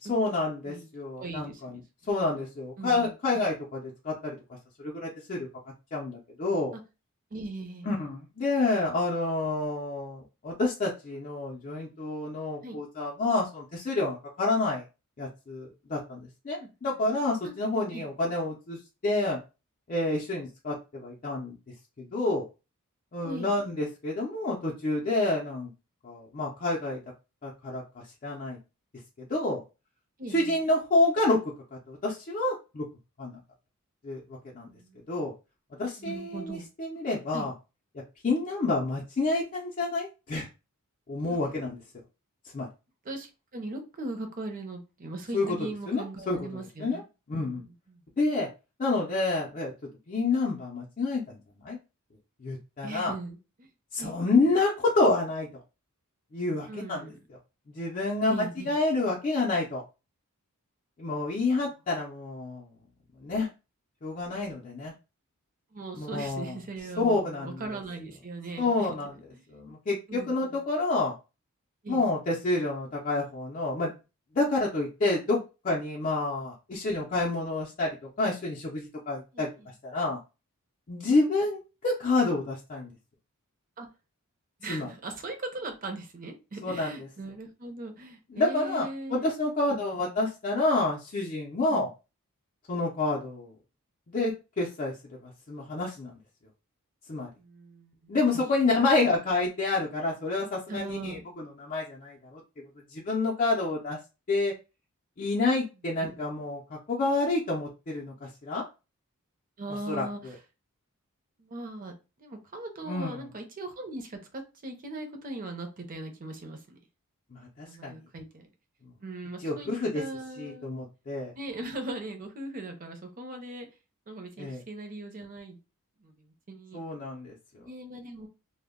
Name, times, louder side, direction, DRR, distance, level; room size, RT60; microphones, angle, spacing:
voice 1, 0.1-1.8 2.1-4.4 4.8-5.5 5.9-6.7 7.9-14.8 15.2-18.8 19.0-19.4 19.9-21.6 22.0-22.4 23.1-25.7 26.0-27.0 27.4-28.6 29.2-29.6 30.3-32.8 33.2-33.4 34.0-34.2 34.5-34.7 35.1-35.3 35.8-37.5 38.2-40.5 41.1-41.8 42.5-42.7 45.3-45.6 45.9-47.0 47.3-47.6 48.2-48.5 48.8-49.7 50.1-51.4 51.6-51.8 52.4-53.1 53.9-55.5 56.3-57.1 57.7-59.8 61.0-62.7 63.2-63.5 64.0-64.9 66.0-66.5 67.0-67.6 68.6-69.1 69.5-71.1 71.9-73.9 74.3-79.5 79.8-80.2 80.9-82.9 84.7-84.9 86.6-86.9 88.3-91.9 92.7-93.5 94.1-95.0 95.2-96.1 97.1-97.3 98.1-102.4 102.9-104.0 104.3-104.5 105.2-108.6 109.9-110.3 112.9-113.2 117.3-118.0 119.4-120.0 120.4-121.3 124.4-124.6 126.7-127.4, left 2 dB, 35° left, -3 dB, 0.5 m, -28 dB
voice 2, 1.2-1.8 2.8-3.5 6.7-6.8 7.3-7.9 12.6-12.8 16.6-16.7 17.4-17.5 17.9-18.0 23.2-23.5 30.2-30.6 34.6-35.1 36.0-36.7 37.3-37.5 43.0-47.0 47.3-48.0 52.8-53.7 54.0-54.1 56.6-57.2 58.3-58.7 65.7-69.4 70.1-70.6 71.8-72.0 79.3-79.7 83.8-83.9 84.6-89.3 89.7-90.2 91.7-91.9 97.4-98.2 100.7-101.3 106.0-106.1 109.6-110.3 111.4-111.9 112.2-116.8 117.6-118.5 119.0-119.7 119.9-120.8 121.4-123.7 124.1-125.6 126.0-126.8 127.5-128.3, right 2 dB, 40° right, 4 dB, 0.6 m, -39 dB
2.1 x 2.1 x 3.5 m, 0.29 s
head